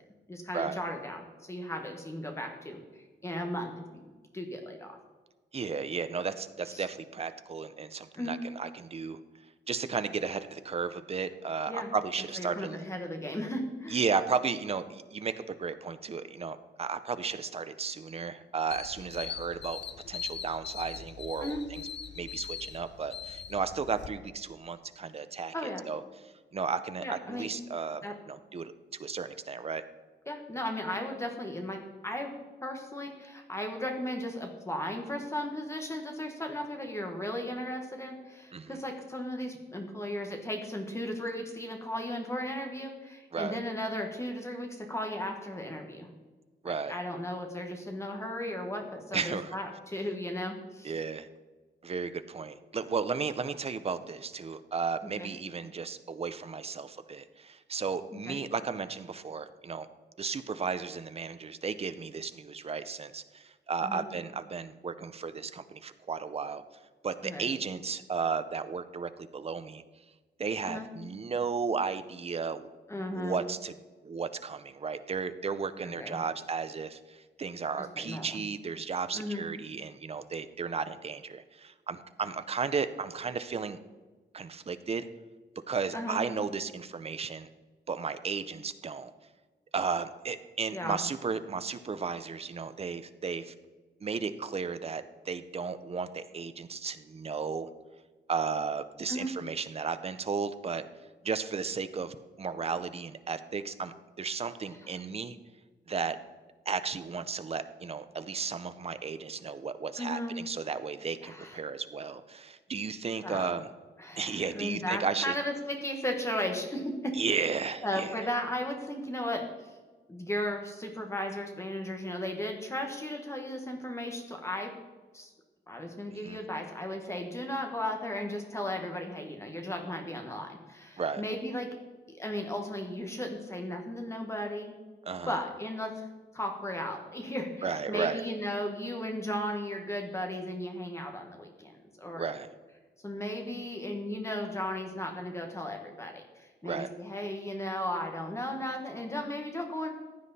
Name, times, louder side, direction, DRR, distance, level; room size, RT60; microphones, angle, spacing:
voice 1, 0.3-2.8 3.2-4.0 4.3-4.9 6.7-6.8 8.2-8.4 11.7-11.9 12.3-14.0 21.4-21.7 25.5-25.9 27.0-27.5 28.0-28.1 30.3-31.8 32.0-32.4 32.6-46.1 46.6-50.9 55.1-55.3 58.1-58.4 63.8-64.1 67.2-67.5 70.6-70.9 72.9-73.4 75.8-76.2 77.9-78.4 79.1-79.4 85.9-86.2 90.7-91.0 99.1-99.3 110.0-110.4 111.2-111.6 113.2-113.5 114.0-117.2 117.8-119.7 120.1-124.7 125.1-125.3 125.7-131.8 132.1-134.7 135.3-136.1 136.3-141.7 142.0-142.3 143.0-149.9, left 1 dB, 15° left, 3 dB, 1.3 m, -36 dB
voice 2, 5.5-9.2 9.7-12.8 13.9-19.8 20.1-21.8 22.2-25.5 25.9-26.0 26.5-28.7 29.0-29.8 38.5-38.8 43.3-43.6 46.6-46.9 49.1-49.6 50.8-51.3 51.8-59.9 60.2-66.6 67.0-69.8 70.4-72.7 73.1-73.7 74.0-83.8 84.3-85.1 85.7-87.5 87.9-89.1 89.7-93.5 94.0-97.7 98.3-100.8 101.2-105.4 105.9-106.2 106.7-113.7 114.2-115.4 117.1-118.3 126.2-126.4 131.0-131.2 135.0-135.4 137.6-138.2 142.2-142.5 146.6-146.9, right 5 dB, 35° right, 12 dB, 0.6 m, -34 dB
sound 1, 18.7-24.1, left 8 dB, 80° left, 0.7 m, -41 dB
15.5 x 9.5 x 4.1 m, 1.3 s
wide cardioid pair, 180°, 18 cm